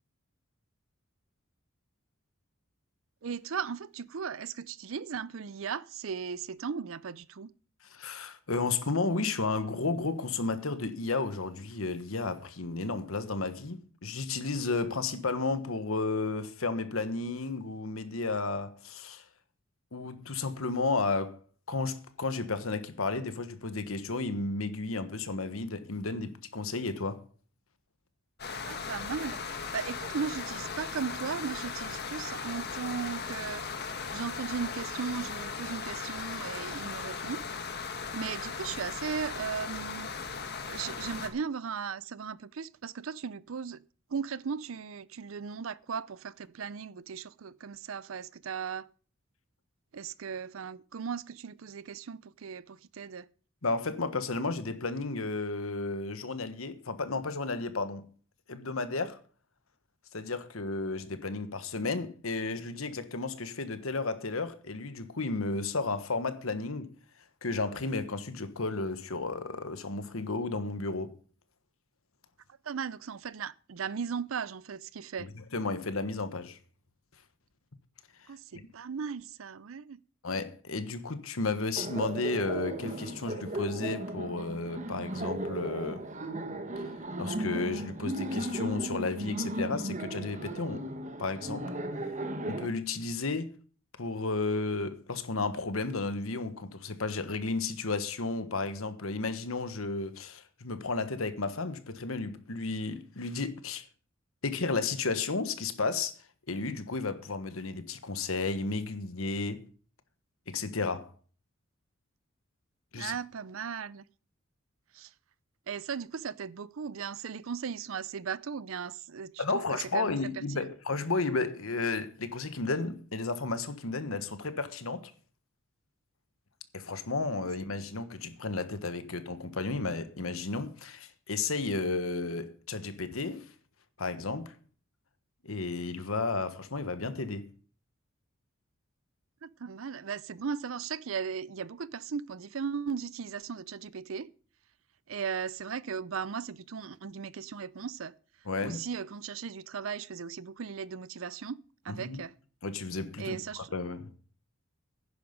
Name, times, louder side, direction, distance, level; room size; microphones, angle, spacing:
voice 1, 3.2-7.5 28.7-33.6 34.1-37.4 37.8-37.9 38.1-40.1 40.6-43.8 44.1-48.9 49.9-53.3 72.6-75.3 78.3-80.0 113.0-114.0 114.9-115.1 115.7-119.4 119.9-120.1 120.5-120.7 139.4-144.3 145.1-148.1 148.6-151.6 151.8-152.3 153.2-153.7, right 6 dB, 75° right, 0.5 m, -37 dB
voice 2, 7.9-19.2 19.9-21.4 21.7-27.2 53.6-58.1 58.5-59.2 60.1-66.9 67.4-71.2 75.2-76.6 80.2-86.1 87.2-90.9 91.2-91.8 92.5-93.5 94.0-103.8 104.4-106.1 106.5-109.7 110.5-111.1 112.9-113.1 119.4-125.1 126.7-133.5 134.0-134.5 135.4-137.5 148.5-148.8 151.9-152.2 152.6-154.1, left 3 dB, 85° left, 1.3 m, -33 dB
sound 1, 28.4-41.3, left 5 dB, 50° left, 1.6 m, -38 dB
Laughter, 81.8-92.7, right 1 dB, 35° right, 1.2 m, -36 dB
11.0 x 10.0 x 5.2 m
head